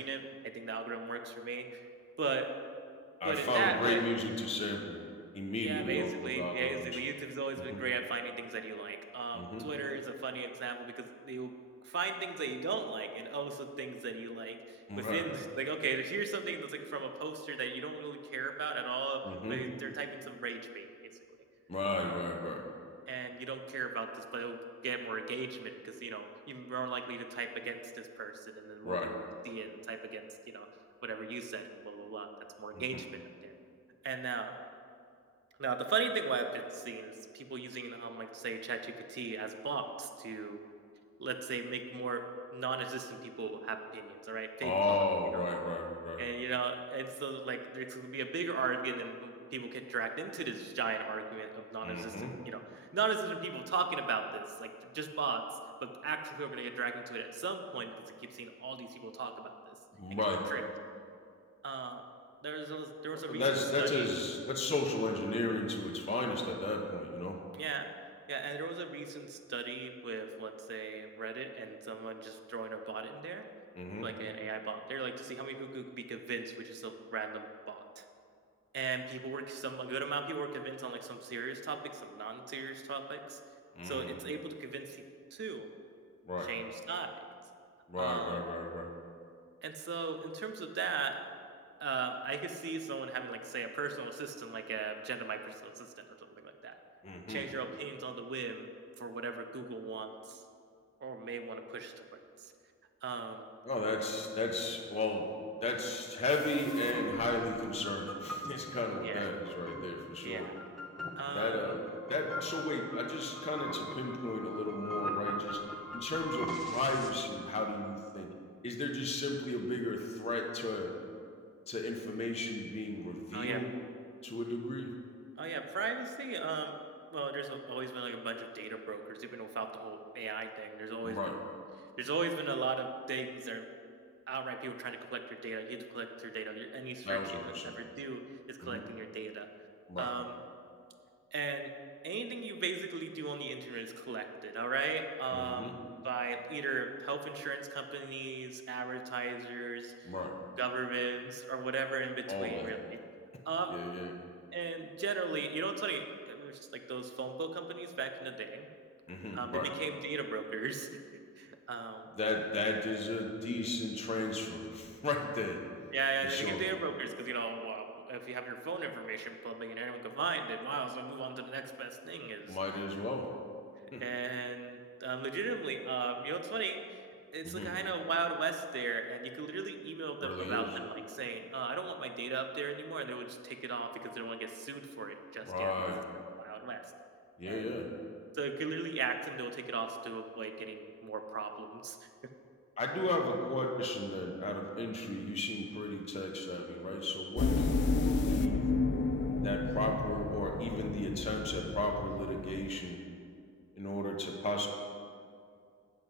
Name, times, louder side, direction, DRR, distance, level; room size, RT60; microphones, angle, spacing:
voice 1, 0.0-1.8 2.2-2.5 3.2-4.0 5.6-11.5 11.8-20.9 22.0-22.2 23.1-30.7 31.0-32.3 32.6-33.1 33.4-33.5 34.0-34.6 35.6-40.6 41.2-45.0 45.3-45.4 46.2-55.5 55.8-59.7 60.1-60.2 60.5-60.6 61.6-62.0 62.4-64.1 67.5-67.9 68.3-73.5 74.0-78.0 78.7-83.4 83.8-85.0 85.3-85.7 86.5-87.3 88.0-88.4 89.6-91.2 91.8-95.9 96.3-96.7 97.3-98.7 99.0-100.4 101.0-102.1 103.0-103.4 108.9-109.3 110.2-110.6 111.2-111.7 123.3-123.6 125.4-126.8 127.1-131.4 132.0-133.6 134.3-139.5 140.0-140.4 141.3-141.7 142.0-145.7 146.0-150.2 150.6-153.0 153.5-153.8 154.5-158.7 159.3-160.9 161.4-162.1 165.9-172.6 174.0-177.0 177.3-186.0 186.4-186.8 187.4-187.7 188.3-192.0, right 5 dB, 55° right, 8 dB, 0.6 m, -38 dB
voice 2, 3.2-5.0 5.3-7.0 7.7-7.8 9.3-9.6 14.9-15.2 19.2-19.6 21.7-22.6 28.8-29.1 32.7-33.0 44.6-46.2 51.8-52.3 60.0-60.4 63.1-67.4 73.7-74.1 83.8-84.1 86.3-86.5 87.9-88.9 97.0-97.4 103.6-105.2 105.6-110.5 111.3-111.8 112.1-115.6 115.9-118.3 118.6-120.9 121.7-123.7 124.2-124.9 131.0-131.4 137.0-137.7 138.6-138.8 139.9-140.1 145.3-145.7 150.0-150.3 152.3-152.7 153.7-154.1 159.1-159.7 162.2-165.6 166.2-166.6 172.5-173.3 173.9-174.0 177.4-177.7 180.2-180.8 185.5-186.0 187.4-187.9 192.8-198.7 199.4-203.0 203.7-204.7, left 2 dB, 30° left, 3 dB, 0.9 m, -35 dB
sound 1, 106.3-117.1, equal, ahead, 0.8 m, -42 dB
sound 2, 197.4-202.7, left 3 dB, 55° left, 0.4 m, -32 dB
8.0 x 7.7 x 5.3 m, 2.3 s
head